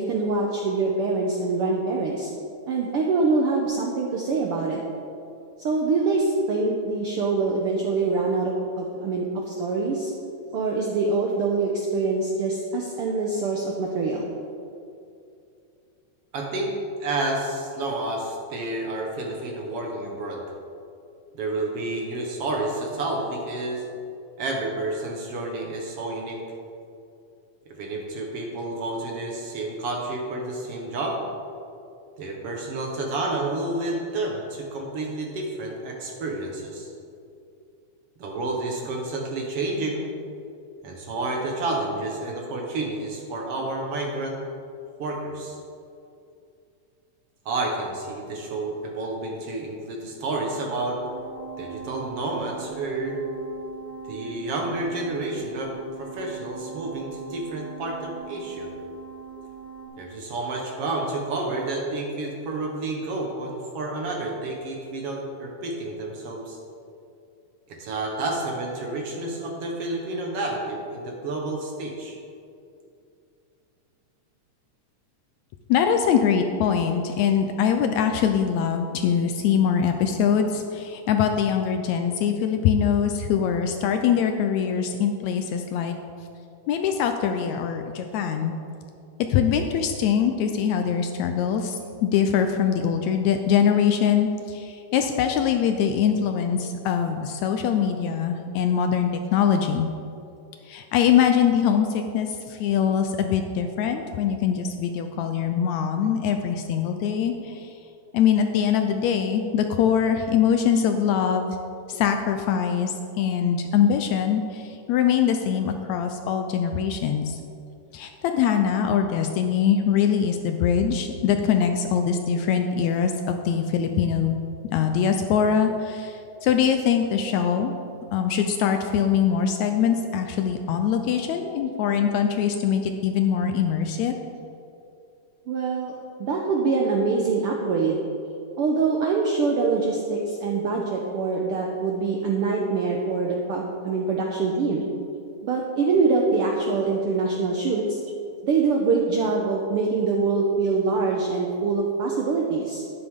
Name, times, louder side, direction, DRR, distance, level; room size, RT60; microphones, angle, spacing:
voice 1, 0.0-2.3 2.7-4.8 5.6-10.1 10.5-14.3 135.5-135.9 136.2-138.0 138.6-144.9 145.4-148.0 148.4-152.8, right 4 dB, 90° right, 0 dB, 1.2 m, -24 dB
voice 2, 16.3-16.7 17.0-20.5 21.3-23.8 24.4-26.4 27.8-31.2 32.2-36.9 38.2-40.1 40.8-44.4 45.0-45.6 47.5-51.0 51.6-53.2 54.1-58.7 60.0-66.6 67.7-72.2, right 2 dB, 60° right, 0 dB, 1.7 m, -30 dB
sound 1, 51.0-59.9, right 7 dB, 20° left, 1.4 m, -41 dB
voice 3, 75.7-86.0 86.7-88.5 89.3-99.9 100.7-107.8 108.1-111.6 111.9-117.4 117.9-124.4 124.7-127.8 128.1-134.1, left 8 dB, 80° left, 6 dB, 1.7 m, -23 dB
12.0 x 9.6 x 3.6 m, 2.6 s
omnidirectional pair, 3.6 m